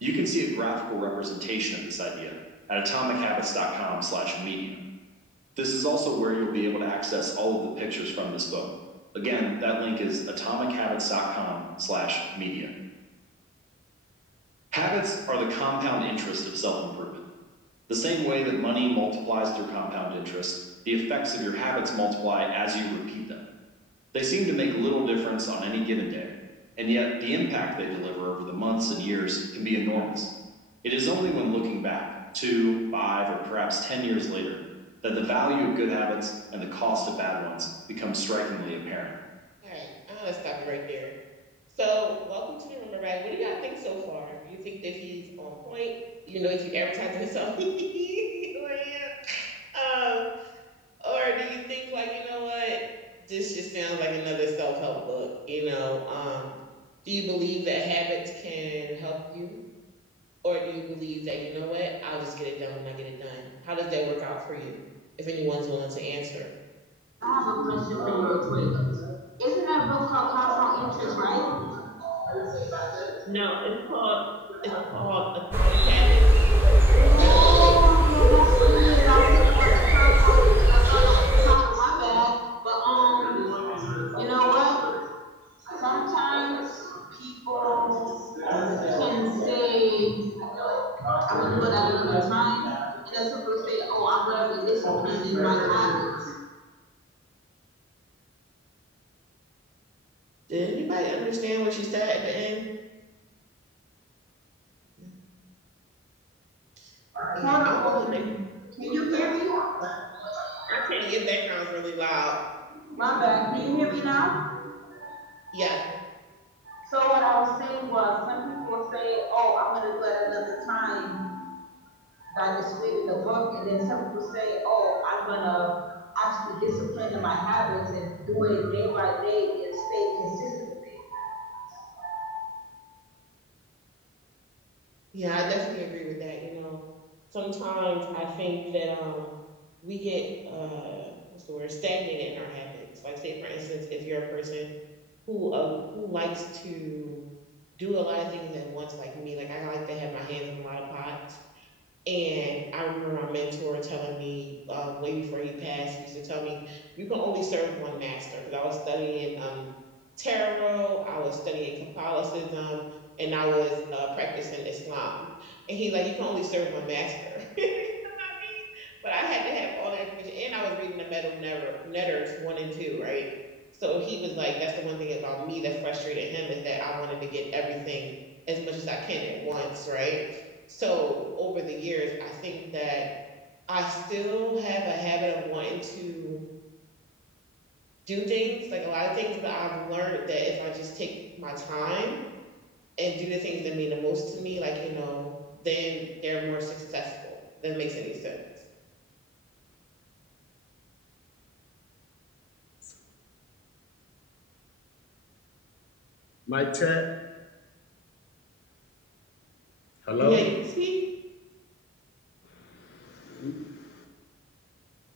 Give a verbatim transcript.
You can see a graphical representation of this idea at atomic habits dot com slash media. This is also where you'll be able to access all of the pictures from this book. Again, that link is atomic habits dot com slash media. Habits are the compound interest of self-improvement. The same way that money multiplies through compound interest, the effects of your habits multiply as you repeat them. They seem to make little difference on any given day, and yet the impact they deliver over the months and years can be enormous. It is only when looking back, two, five, or perhaps ten years later, that the value of good habits and the cost of bad ones become strikingly apparent. All right, I'm gonna stop right there. So, welcome to the Rumor Bag. What do you guys think so far? Do you think that he's on point? You know, if you advertise himself, um, or do you think, like, you know what, this just sounds like another self-help book? You know, um, do you believe that habits can help you? Or do you believe that, you know what, I'll just get it done when I get it done? How does that work out for you, if anyone's willing to answer? I have a question for you real quick. Isn't that book called Compound Interest, right? No, it's called, it's called Atomic Habits. My bad. But, um, you know what? Sometimes people can say, I'm going to do it at another time, and then some people say, oh, I'm very disciplined in my habits. Did anybody understand what she said at the end? Can you hear me? I can't, your background's really loud. My bad. Can you hear me now? Yeah. So what I was saying was, some people say, oh, I'm going to do it another time. I just read the book, and then some people say, oh, I'm going to actually discipline in my habits and do it day by day and stay consistent with it. Yeah, I definitely agree with that. You know, sometimes I think that um, we get, uh, what's the word, stagnated in our habits. Like, say, for instance, if you're a person who uh, who likes to do a lot of things at once, like me, like I like to have my hands in a lot of pots. And I remember my mentor telling me, um, way before he passed, he used to tell me, you can only serve one master. Because I was studying um, tarot, I was studying Catholicism, and I was uh, practicing Islam. And he's like, you can only serve one master. You know what I mean? But I had to have all that information, and I was reading the Metal Netters one and two, right? So he was like, that's the one thing about me that frustrated him, is that I wanted to get everything as much as I can at once, right? So over the years, I think that I still have a habit of wanting to do things, like a lot of things, but I've learned that if I just take my time and do the things that mean the most to me, like, you know, then they're more successful. That makes any sense. Mic check. Hello? Yeah, you see?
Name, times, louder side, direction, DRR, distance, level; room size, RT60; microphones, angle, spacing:
voice 1, 0.0-2.4 2.7-4.8 5.6-8.6 9.1-12.7 14.7-17.1 17.9-20.5 20.9-23.4 24.1-26.3 26.8-30.3 30.8-32.0 32.3-34.6 35.0-37.7 38.0-39.1 39.6-41.1 41.8-45.9 46.3-50.2 51.0-52.8 53.3-56.6 57.0-59.6 60.4-64.8 65.2-66.5 73.3-74.2 74.6-76.2 77.2-77.7 100.5-102.6 105.0-105.2 107.4-108.2 110.7-112.4 115.5-115.8 135.1-136.8 137.3-139.3 139.8-141.2 141.5-144.7 145.3-147.2 147.8-151.2 152.1-159.7 160.2-162.8 163.2-173.2 173.8-178.1 178.5-180.2 180.7-183.0 183.7-186.4 188.1-191.1 191.4-192.2 193.0-197.3 197.6-198.4 210.2-210.9, right 1 dB, 40° right, 0 dB, 0.7 m, -30 dB
voice 2, 67.2-73.4 74.5-75.1 76.9-85.2 85.7-96.4 107.1-108.4 108.8-110.9 112.7-115.2 115.5-115.9 116.6-121.5 122.3-132.5, right 1 dB, 75° right, -1 dB, 0.9 m, -26 dB
sound 1, 75.5-81.5, equal, 10° right, 0.3 m, -18 dB
voice 3, 206.5-207.1 210.1-210.5 212.9-214.1, left 3 dB, 60° left, 6 dB, 0.4 m, -28 dB
4.9 x 2.4 x 4.5 m, 1.2 s
head